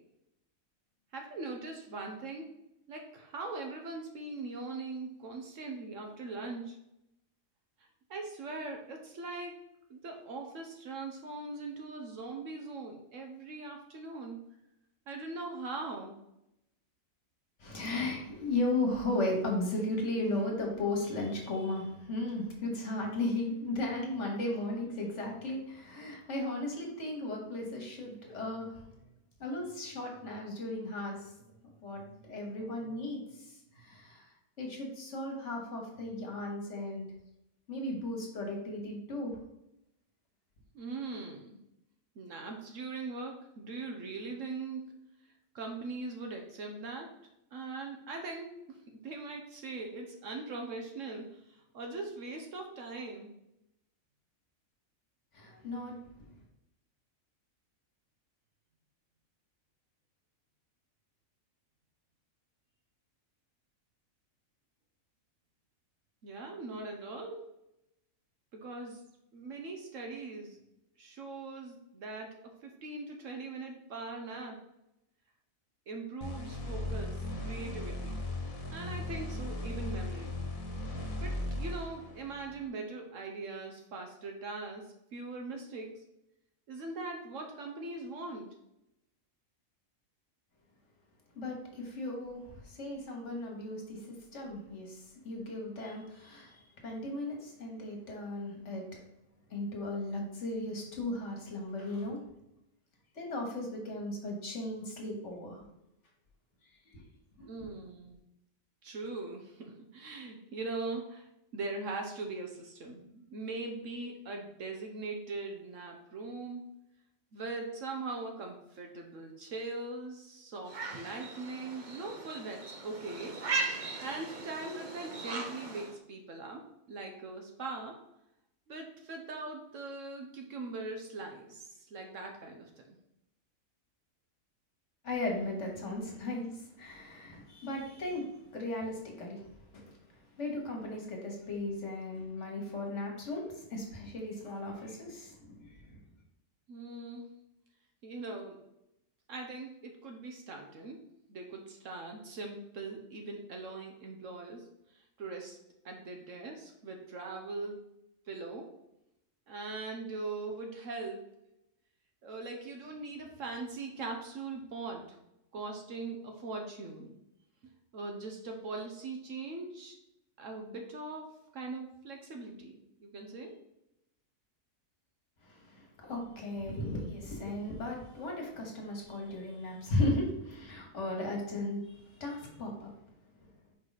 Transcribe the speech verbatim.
Have you noticed one thing? Like how everyone's been yawning constantly after lunch. I swear, it's like the office transforms into a zombie zone every afternoon. I don't know how. You, oh, I absolutely you know the post lunch coma. Hmm, it's hardly than Monday mornings exactly. I honestly think workplaces should uh, allow short naps during hours. What everyone needs. It should solve half of the yarns and maybe boost productivity too. Hmm. Naps during work? Do you really think companies would accept that? And I think they might say it's unprofessional or just waste of time. Not Yeah, not at all. Because many studies shows that a fifteen to twenty minute power nap improves focus, creativity, and I think so even memory. But you know, imagine better ideas, faster tasks, fewer mistakes. Isn't that what companies want? But if you say someone abused the system, yes, you give them twenty minutes and they turn it into a luxurious two hour slumber, you know. Then the office becomes a chain sleepover. Mm, true. You know, there has to be a system. Maybe a designated nap room with somehow a comfortable chairs, soft lighting, no full beds, okay, and timer that gently wakes people up like a spa, but without the cucumber slice, like that kind of thing. I admit that sounds nice. But think realistically. Where do companies get the space and money for naps rooms, especially small offices? Hmm, you know, I think it could be starting. They could start simple, even allowing employers to rest at their desk with travel pillow and uh, would help. Uh, like you don't need a fancy capsule pod costing a fortune. Uh, just a policy change, a bit of kind of flexibility, you can say. Okay, yes, and but what if customers call during naps or urgent task pop up?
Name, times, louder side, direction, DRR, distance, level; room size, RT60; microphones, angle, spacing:
voice 1, 1.1-2.5 2.9-6.8 8.1-9.5 9.9-14.4 15.1-16.2 40.7-41.6 42.2-44.8 45.5-47.1 47.5-48.8 49.0-53.3 66.2-67.4 68.5-69.0 69.3-70.6 71.0-72.3 72.6-74.6 75.9-77.2 77.4-78.2 78.7-80.3 81.2-86.0 86.7-88.5 107.5-108.2 108.8-116.6 117.3-123.6 124.0-126.6 126.9-128.0 128.7-133.0 146.7-147.2 148.0-148.6 149.3-151.0 151.3-154.7 154.9-155.6 155.8-157.8 158.3-158.7 159.5-161.2 162.2-165.2 165.5-167.1 167.6-170.0 170.4-171.3 171.5-173.5, right 3 dB, 70° right, 3 dB, 1.1 m, -41 dB
voice 2, 17.6-28.9 29.4-31.5 31.8-34.3 34.6-37.1 37.7-39.3 55.3-55.9 91.3-98.8 99.5-102.2 103.1-105.6 106.9-107.0 107.4-107.5 135.0-139.4 139.7-146.0 175.4-183.0, left 2 dB, 60° left, 0 dB, 1.6 m, -36 dB
sound 1, 76.2-82.7, left 1 dB, 75° left, 1.4 m, -37 dB
sound 2, 120.7-126.0, right 3 dB, 40° right, 0.8 m, -38 dB
4.9 x 4.8 x 4.0 m, 0.85 s
omnidirectional pair, 1.4 m